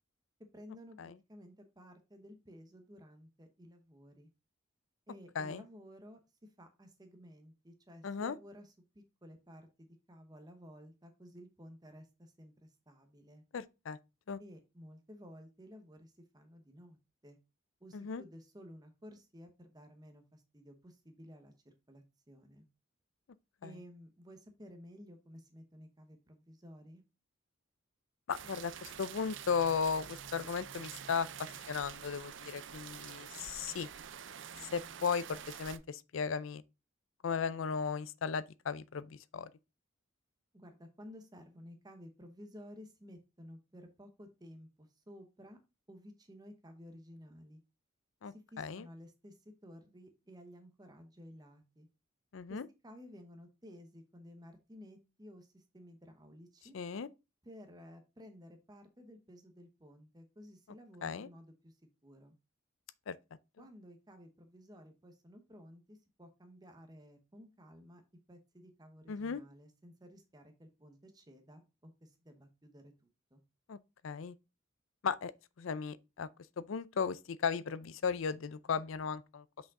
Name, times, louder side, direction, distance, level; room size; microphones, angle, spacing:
voice 1, 0.5-4.3 5.1-13.4 14.4-17.0 17.2-17.4 17.8-22.7 23.6-27.0 40.5-45.6 45.9-47.6 48.2-51.9 52.5-56.8 57.4-62.3 63.6-68.0 68.3-73.4, equal, 20° right, 0.9 m, -54 dB
voice 2, 8.0-8.4 13.5-14.0 14.3-14.4 17.9-18.2 23.6-23.7 28.3-33.9 34.6-36.6 37.2-39.5 48.2-48.9 52.3-52.7 56.7-57.1 61.0-61.3 63.1-63.2 69.1-69.4 73.7-73.8 74.0-74.3 75.0-75.3 75.6-76.3 76.7-79.4, left 6 dB, 70° left, 0.5 m, -36 dB
sound 1, 28.3-35.8, right 8 dB, 60° right, 0.5 m, -47 dB
6.2 x 5.2 x 3.6 m
head